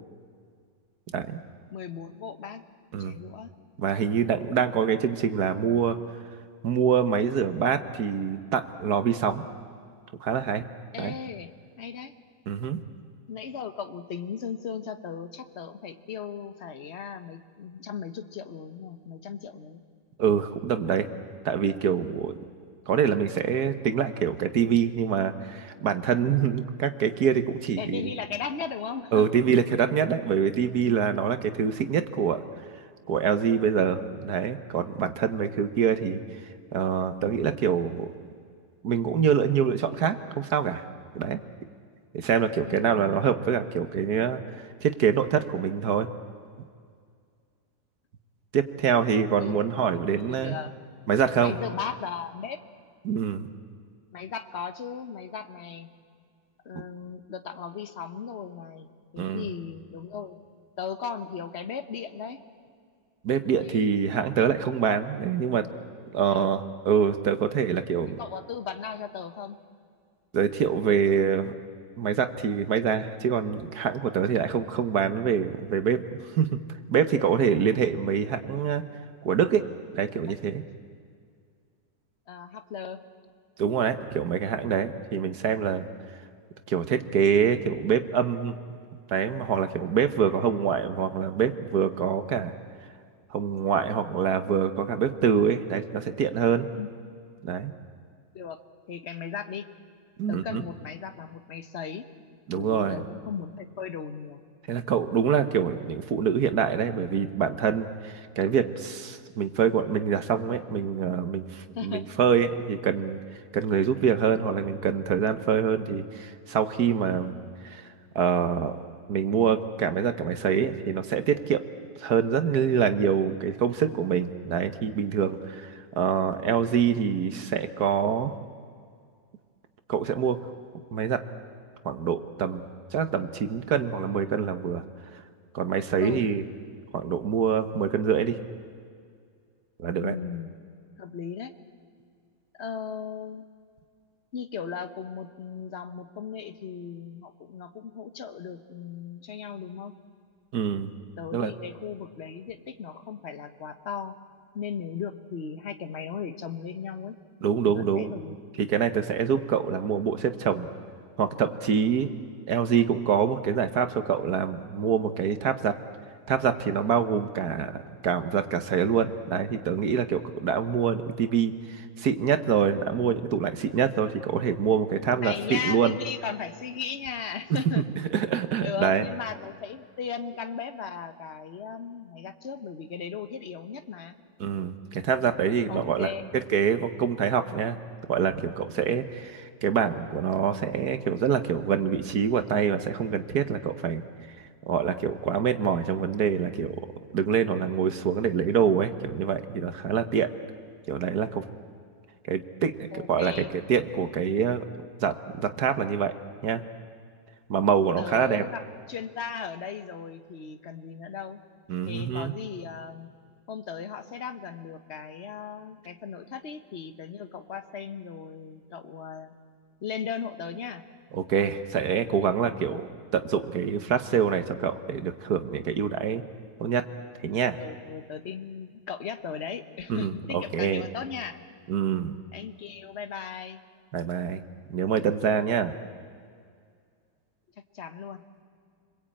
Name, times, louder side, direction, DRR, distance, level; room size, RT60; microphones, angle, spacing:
voice 1, 1.7-2.6 3.0-3.5 10.9-11.5 11.8-12.1 13.3-19.8 27.8-29.3 42.6-43.2 49.4-49.6 49.9-50.8 51.4-52.6 54.1-55.9 56.6-58.9 59.1-60.4 60.8-62.4 63.5-63.9 66.3-66.5 68.2-69.6 82.3-83.0 96.7-96.9 98.3-98.6 98.9-99.7 100.3-102.1 102.5-104.4 111.7-112.0 136.0-136.3 140.0-140.5 141.0-141.5 142.6-143.4 144.3-150.0 151.2-154.1 154.5-157.2 157.6-158.4 175.2-178.0 178.6-184.2 185.7-186.2 199.8-199.9 202.9-203.5 208.0-208.6 208.9-211.4 211.8-213.1 213.5-219.3 219.8-220.8 222.7-222.8 227.6-231.4 232.3-233.6 237.7-238.2, left 7 dB, 40° left, 10 dB, 1.2 m, -36 dB
voice 2, 3.8-6.0 6.6-9.4 10.2-10.6 11.0-11.1 12.5-12.8 20.2-21.1 21.4-22.4 22.9-28.1 29.1-32.4 33.1-36.2 36.7-38.1 38.8-40.8 41.1-41.4 42.1-46.1 48.5-50.5 51.1-51.5 53.0-53.5 59.2-59.5 63.2-65.7 66.1-68.2 70.3-71.5 72.0-76.0 76.4-76.6 76.9-78.8 79.2-79.7 79.9-80.6 83.6-85.9 86.7-88.5 89.1-92.5 93.3-96.7 97.4-97.7 100.2-100.6 102.5-103.0 104.7-113.2 113.5-117.3 117.6-117.8 118.1-118.8 119.1-121.6 122.0-128.3 129.9-130.4 130.9-131.2 131.8-134.8 135.5-136.4 136.9-138.4 139.8-140.1 150.5-150.9 151.3-151.5 157.4-158.1 158.6-160.7 161.2-162.1 162.5-165.8 166.3-175.9 177.5-177.6 178.1-179.0 184.4-186.1 186.5-187.8 188.1-194.0 194.7-196.8 197.1-200.3 200.9-201.4 202.3-203.4 203.7-204.6 205.0-206.1 206.4-206.6 207.5-208.5 211.7-212.3 221.1-222.9 223.1-226.2 226.6-226.8 227.2-227.6 229.9-230.8 231.7-232.1 233.9-234.4 234.7-235.7, right 7 dB, 60° right, 10 dB, 1.5 m, -25 dB
30.0 x 21.5 x 8.7 m, 2.1 s
omnidirectional pair, 2.0 m